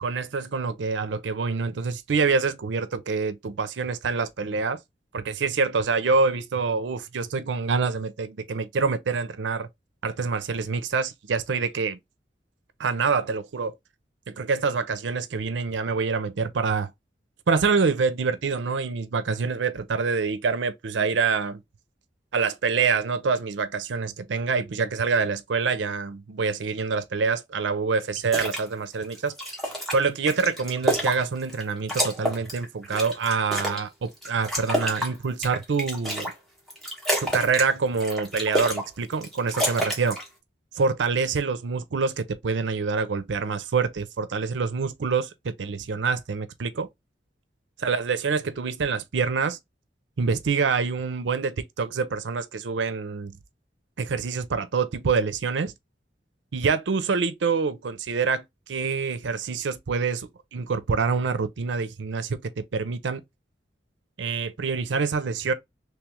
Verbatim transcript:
con esto es con lo que, a lo que voy, ¿no? Entonces, si tú ya habías descubierto que tu pasión está en las peleas, porque sí es cierto, o sea, yo he visto, uff, yo estoy con ganas de, meter, de que me quiero meter a entrenar artes marciales mixtas, ya estoy de que, a nada, te lo juro. Yo creo que estas vacaciones que vienen ya me voy a ir a meter para, para hacer algo dif- divertido, ¿no? Y mis vacaciones voy a tratar de dedicarme, pues, a ir a, a las peleas, ¿no? Todas mis vacaciones que tenga, y pues ya que salga de la escuela, ya voy a seguir yendo a las peleas, a la U F C, a las artes marciales mixtas. Pero lo que yo te recomiendo es que hagas un entrenamiento totalmente enfocado a, a, perdón, a impulsar tu, tu carrera como peleador, ¿me explico? Con esto a qué me refiero. Fortalece los músculos que te pueden ayudar a golpear más fuerte, fortalece los músculos que te lesionaste, ¿me explico? O sea, las lesiones que tuviste en las piernas, investiga, hay un buen de TikToks de personas que suben ejercicios para todo tipo de lesiones, y ya tú solito considera qué ejercicios puedes incorporar a una rutina de gimnasio que te permitan eh, priorizar esas lesiones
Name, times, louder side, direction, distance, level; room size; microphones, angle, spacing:
voice 1, 0.0-4.8 5.1-9.7 10.0-12.0 12.8-13.7 14.3-16.9 17.5-21.6 22.3-29.3 29.9-36.3 37.2-40.2 40.7-46.9 47.8-49.6 50.2-53.4 54.0-55.7 56.5-63.2 64.2-65.5, right 5 dB, 85° right, 0.5 m, -26 dB
sound 1, 28.1-28.6 29.0-31.6 31.9-33.8 34.2-36.3 36.7-37.7 38.0-38.9 39.1-40.3, equal, ahead, 1.2 m, -29 dB
3.2 x 3.0 x 3.5 m
head